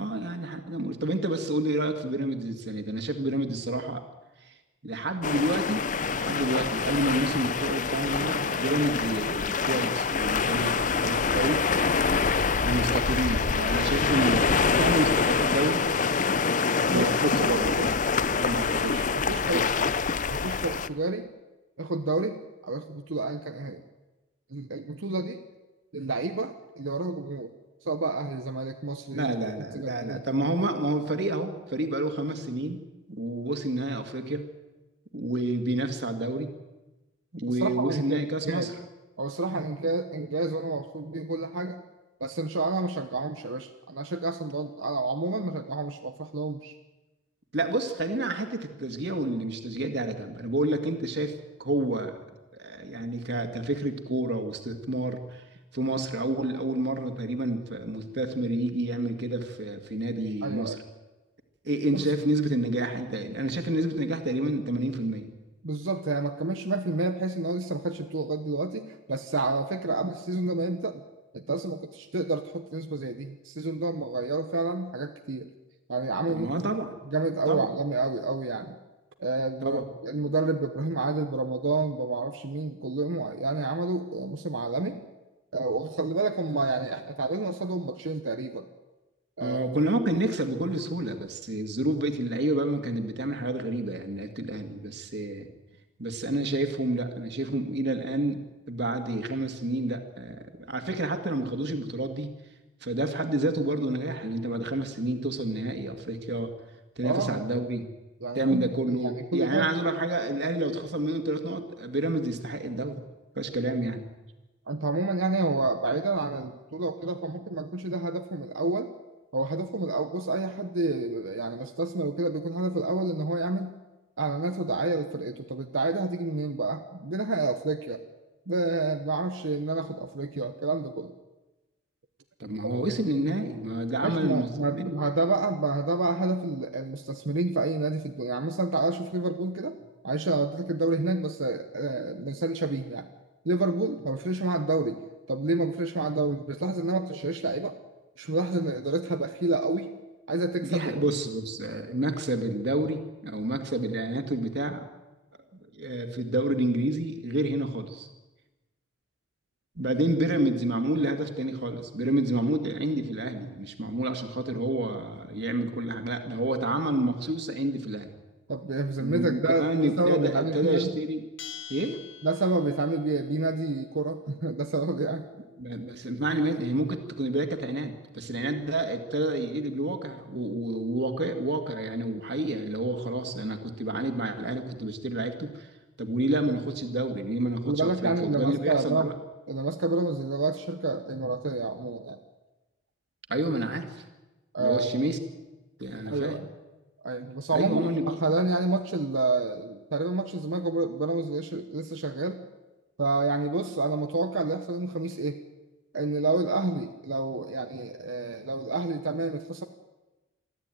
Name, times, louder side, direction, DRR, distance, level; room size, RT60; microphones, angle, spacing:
voice 1, 0.0-4.0 4.5-4.6 4.8-11.6 12.6-15.8 16.9-17.8 18.3-18.8 19.5-19.7 29.1-32.8 33.1-34.4 35.1-36.5 37.3-38.7 47.5-51.3 51.6-52.2 52.5-55.4 55.7-60.8 61.6-65.3 76.3-76.9 77.5-77.7 79.6-79.8 89.4-95.5 96.0-98.4 98.7-100.4 100.7-102.3 102.8-106.5 107.0-107.9 108.3-113.0 113.4-114.1 132.4-135.0 150.6-154.8 155.7-158.1 159.8-168.1 169.0-171.2 171.7-172.0 175.6-185.7 186.0-189.1 193.3-194.0 194.6-195.2 195.8-196.4 197.5-198.0, right 1 dB, 55° right, 6 dB, 2.2 m, -29 dB
Mt. Desert Island, 5.2-20.9, left 5 dB, 40° left, 0.6 m, -25 dB
voice 2, 18.8-19.9 20.3-21.2 21.8-23.8 24.5-25.4 25.9-27.5 27.8-29.3 29.8-30.2 37.6-38.7 39.2-41.8 42.2-46.7 60.4-60.8 61.9-62.0 65.6-71.0 71.3-75.5 75.9-76.5 77.1-78.7 79.2-85.0 85.5-88.6 89.4-89.6 107.0-107.6 108.2-109.7 114.7-118.9 119.3-123.7 124.2-128.0 128.5-131.1 132.6-132.8 134.0-139.8 140.0-143.1 143.4-145.0 145.3-147.7 148.2-149.9 150.3-150.9 168.5-170.9 172.2-175.3 187.7-189.1 189.5-192.2 194.5-195.0 196.1-196.4 197.0-202.4 203.0-205.4 205.9-209.6, right 3 dB, 85° right, 6 dB, 1.1 m, -29 dB
Bell, 171.4-173.0, left 9 dB, 65° left, 2.3 m, -43 dB
23.5 x 14.0 x 9.2 m, 1.1 s
head